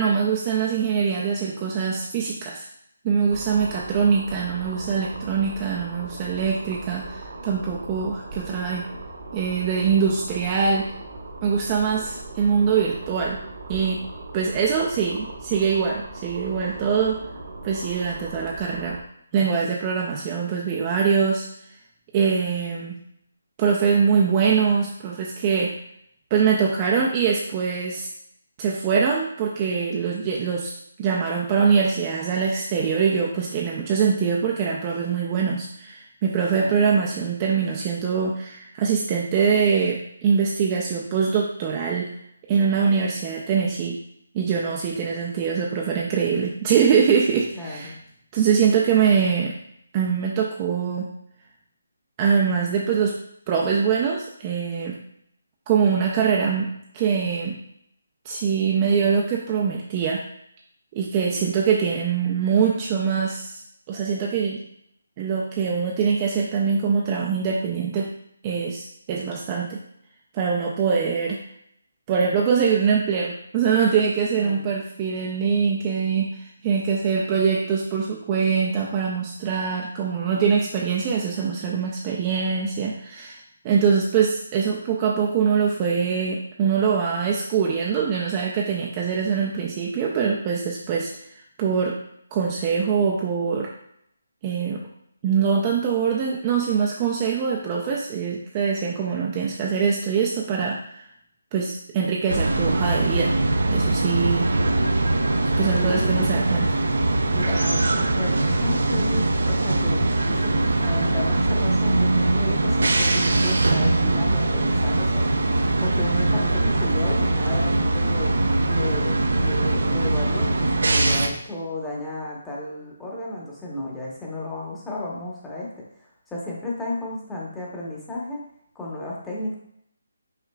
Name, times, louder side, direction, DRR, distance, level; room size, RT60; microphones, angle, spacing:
voice 1, 0.0-2.7 3.0-8.9 9.3-10.9 11.4-13.4 13.7-14.0 14.3-17.2 17.6-19.0 19.3-21.5 22.1-23.0 23.6-25.7 26.3-28.1 28.6-42.1 42.5-44.0 44.3-47.9 48.3-49.5 49.9-51.1 52.2-53.1 53.5-55.0 55.7-57.6 58.3-60.2 60.9-63.6 63.9-64.6 65.2-68.1 68.4-69.8 70.3-71.4 72.1-91.1 91.6-91.9 92.3-93.7 94.4-94.8 95.2-101.0 101.5-103.3 103.7-104.5 105.6-106.7, right 6 dB, 20° right, -1 dB, 0.4 m, -23 dB
sound 1, 3.3-19.0, right 2 dB, 55° right, 0.9 m, -38 dB
voice 2, 36.5-36.8 47.5-47.9 74.4-74.7 104.2-104.6 105.6-106.1 107.3-115.2 115.8-118.3 118.7-125.7 126.0-128.4 128.7-129.6, left 2 dB, 5° left, -5 dB, 0.9 m, -33 dB
sound 2, 102.3-121.3, right 2 dB, 75° right, 0.6 m, -21 dB
5.6 x 3.7 x 2.2 m, 0.72 s
hypercardioid pair, 165°, 0 cm